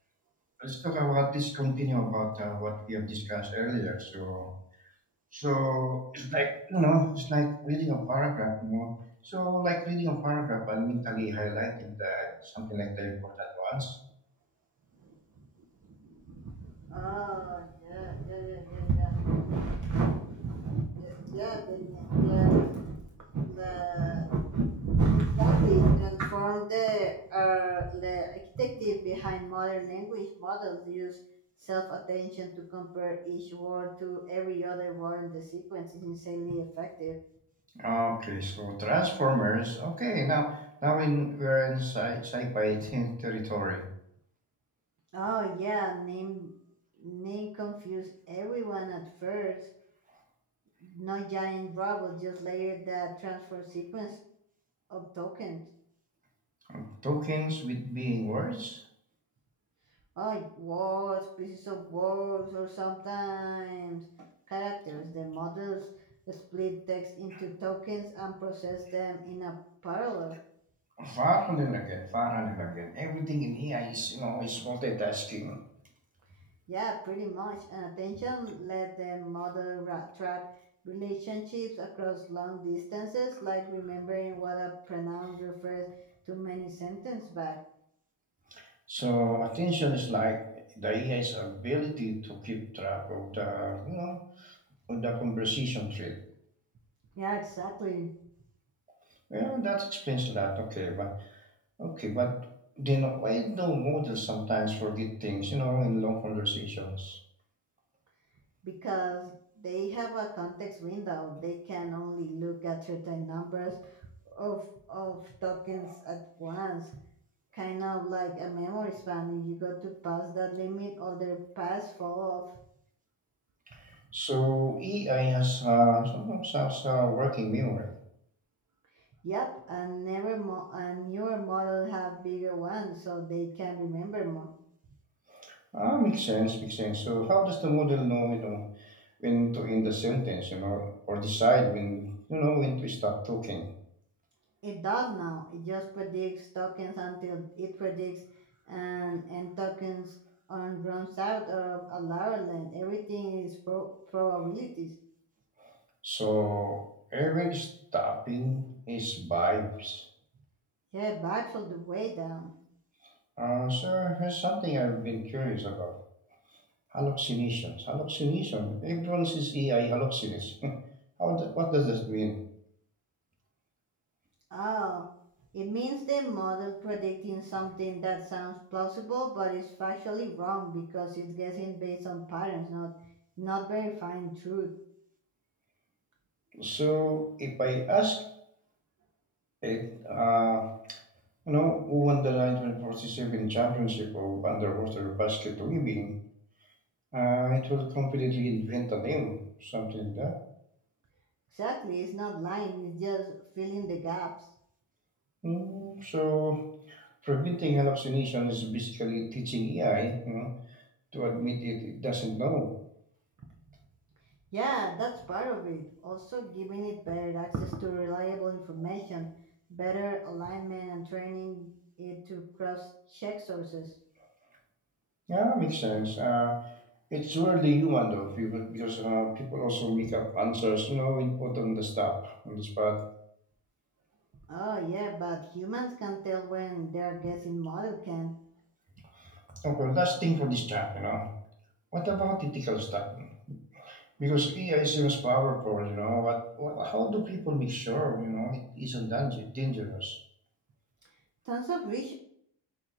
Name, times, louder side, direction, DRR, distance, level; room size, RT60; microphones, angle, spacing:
voice 1, 0.6-4.5 5.3-8.9 9.2-14.0 25.8-25.9 37.8-43.9 56.7-58.8 71.0-75.6 88.5-94.6 94.9-96.1 99.3-101.4 101.8-102.5 102.8-107.2 123.8-127.9 135.3-143.7 155.6-155.7 156.0-156.9 157.1-160.1 163.4-166.0 166.9-170.7 171.2-172.4 186.6-188.3 189.6-191.0 191.5-196.1 197.1-200.3 205.4-210.8 211.1-212.8 225.3-226.7 227.1-233.1 239.2-239.3 239.6-241.3 241.9-243.3 243.7-250.2, right 1 dB, 15° right, 1 dB, 0.9 m, -30 dB
voice 2, 16.0-23.0 23.3-31.2 31.6-37.1 45.1-46.5 47.0-49.7 50.8-54.2 54.9-55.6 60.2-64.0 64.5-65.9 66.3-69.5 69.8-70.4 76.7-80.4 80.8-85.9 86.3-87.6 97.2-98.1 108.6-114.0 114.4-116.9 117.5-122.4 129.2-134.5 144.6-148.2 148.7-150.1 150.5-153.9 154.1-154.9 160.9-162.5 174.5-175.1 175.5-182.9 183.4-184.7 201.5-204.3 214.5-219.3 219.7-221.7 222.0-223.9 234.5-238.3 251.4-252.1, right 4 dB, 40° right, 0 dB, 0.5 m, -33 dB
6.1 x 2.9 x 2.4 m, 0.67 s
wide cardioid pair, 105°, 48 cm